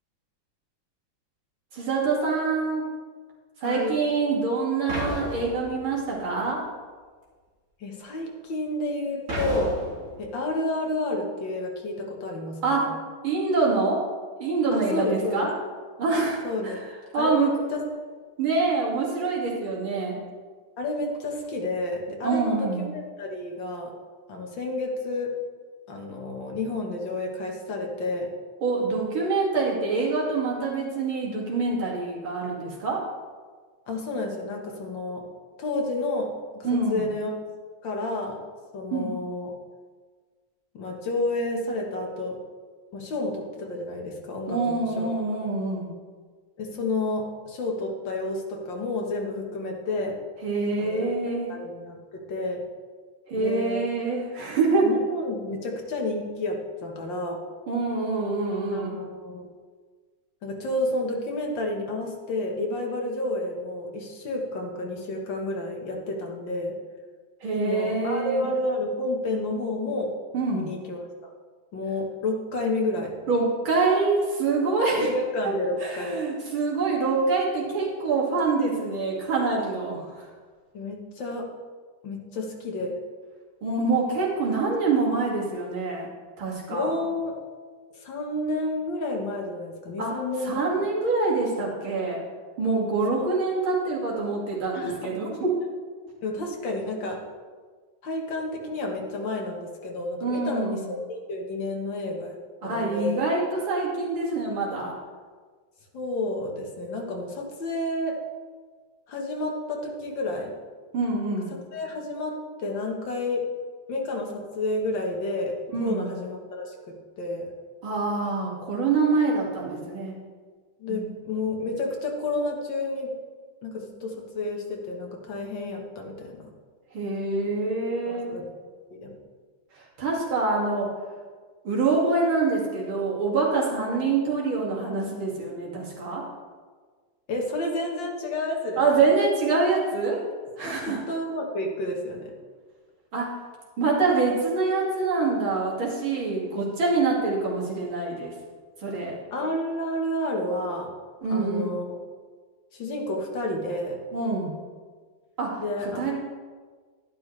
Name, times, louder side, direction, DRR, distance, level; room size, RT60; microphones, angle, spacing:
voice 1, 1.7-2.8 3.6-6.6 12.6-12.9 13.2-14.1 14.4-15.5 16.0-16.8 17.1-17.7 18.4-20.2 22.2-22.8 28.6-33.1 36.6-36.9 38.9-39.1 44.5-45.9 50.4-51.5 53.3-54.9 57.7-58.9 67.4-68.5 70.3-70.7 73.3-75.1 75.4-75.5 75.8-80.3 83.6-86.1 86.4-86.9 90.0-90.2 90.4-92.2 92.6-95.5 96.0-96.1 100.2-100.9 102.6-104.9 110.9-111.5 115.7-116.1 117.8-120.1 120.9-121.1 126.9-128.3 129.7-130.9 131.6-136.2 138.8-140.2 140.6-141.0 143.1-143.4 143.8-148.4 148.8-149.2 151.2-151.7 154.1-154.5 155.4-155.6 156.0-156.1, right 3 dB, 75° right, -4 dB, 3.1 m, -25 dB
voice 2, 3.6-3.9 7.8-9.7 10.2-12.9 14.7-15.5 16.4-16.8 17.2-17.8 20.8-23.9 24.3-25.3 25.9-28.3 33.9-35.2 35.6-36.3 36.5-37.4 37.8-38.4 38.7-39.5 40.7-42.4 42.9-45.1 46.6-50.2 50.8-51.1 51.5-52.6 53.4-53.8 54.8-57.4 58.7-59.4 60.4-66.8 67.6-70.1 70.5-71.0 71.7-73.1 75.0-76.2 80.7-81.5 82.0-83.0 86.7-87.3 87.9-90.6 93.1-93.3 94.7-95.1 96.2-97.2 98.0-102.4 102.6-103.2 105.9-108.1 109.1-110.5 111.7-112.3 112.6-113.4 113.9-115.5 115.8-116.8 117.2-117.5 120.8-123.1 123.6-126.5 128.0-129.1 133.9-134.0 137.3-139.0 140.6-142.3 149.3-150.9 151.3-152.0 152.7-154.0 155.6-156.0, left 2 dB, 65° left, 0 dB, 2.1 m, -30 dB
sound 1, 4.9-6.1 9.3-10.2, equal, 35° right, 2.8 m, -32 dB
11.5 x 11.5 x 3.3 m, 1.5 s
omnidirectional pair, 2.2 m